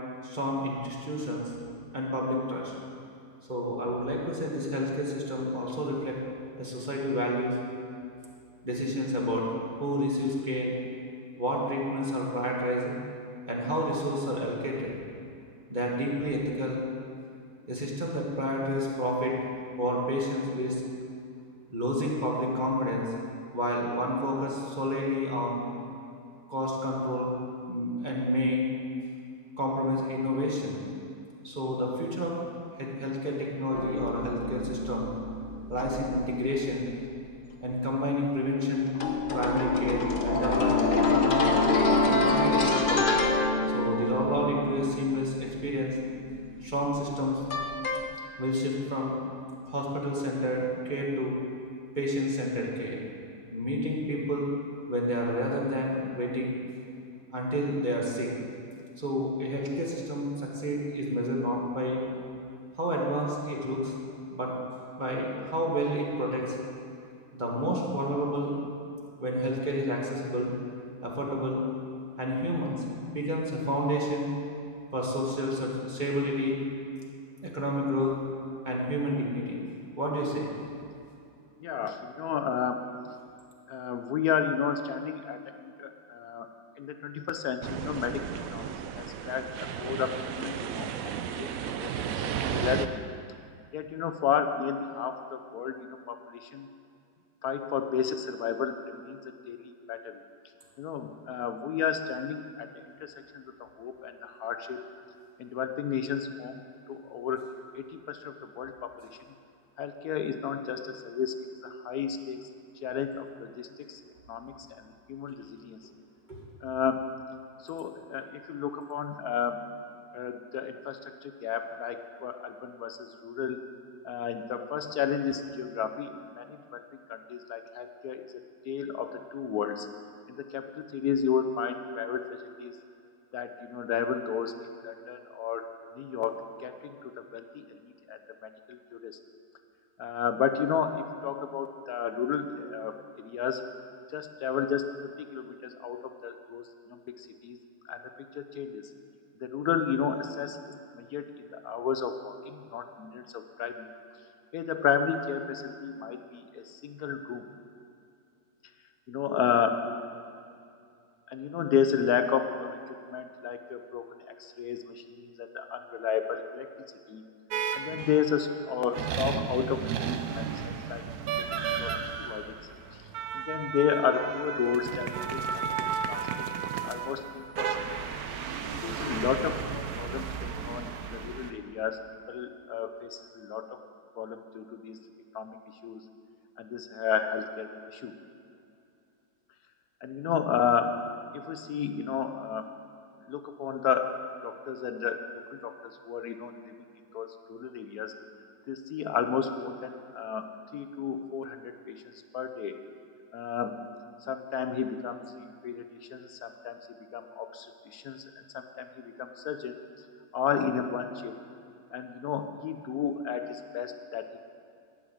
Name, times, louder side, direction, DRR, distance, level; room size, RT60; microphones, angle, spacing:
voice 1, 0.2-1.5 1.9-2.7 3.5-6.2 6.6-7.6 8.6-9.4 9.8-10.7 11.4-13.0 13.5-15.0 15.7-16.8 17.7-19.3 19.8-20.8 21.7-23.1 23.5-25.6 26.5-27.3 27.7-28.6 29.6-30.8 31.4-32.4 32.8-35.1 35.7-36.9 37.6-38.9 39.3-41.6 42.0-43.0 43.7-46.0 46.6-47.4 48.4-49.2 49.6-51.3 52.0-53.0 53.5-54.5 54.9-56.6 57.3-58.3 59.0-62.0 62.8-63.9 64.3-64.5 65.0-66.6 67.3-68.6 69.2-70.5 71.0-71.6 72.2-74.3 74.9-76.6 77.4-78.1 78.6-79.6 80.0-80.5 116.3-116.4, equal, 25° right, -2 dB, 1.6 m, -30 dB
sound 1, 33.7-36.3 38.9-46.8 47.5-48.0, left 3 dB, 40° left, 0.8 m, -27 dB
voice 2, 81.6-82.8 83.7-86.5 86.8-93.0 93.7-96.7 97.4-99.2 99.5-100.2 100.8-102.7 103.0-104.9 105.4-107.4 107.7-109.1 109.8-112.5 112.8-114.0 114.3-115.8 116.6-117.1 117.6-119.6 120.1-123.6 124.0-126.8 127.1-129.9 130.3-132.8 133.3-134.5 134.8-135.7 135.9-139.2 140.0-143.6 144.1-147.6 147.8-148.9 149.4-150.6 151.0-153.9 154.5-157.4 159.1-159.9 161.3-162.8 163.1-166.7 167.1-167.2 167.7-171.0 171.4-172.4 172.9-173.0 173.3-176.5 176.8-178.0 178.7-182.0 182.3-183.8 184.2-185.0 185.3-185.6 185.8-186.0 186.6-188.1 190.0-191.0 191.3-192.7 193.3-196.8 197.1-198.1 198.7-202.0 202.3-202.8 203.3-203.8 204.2-208.2 208.5-209.8 210.3-211.3 211.9-214.4, left 8 dB, 70° left, 9 dB, 1.0 m, -32 dB
sound 2, 87.6-92.9, right 9 dB, 90° right, 0.7 m, -34 dB
sound 3, 167.5-168.3 168.9-181.5, right 7 dB, 65° right, 1.0 m, -34 dB
12.0 x 5.9 x 8.6 m, 2.5 s
omnidirectional pair, 2.1 m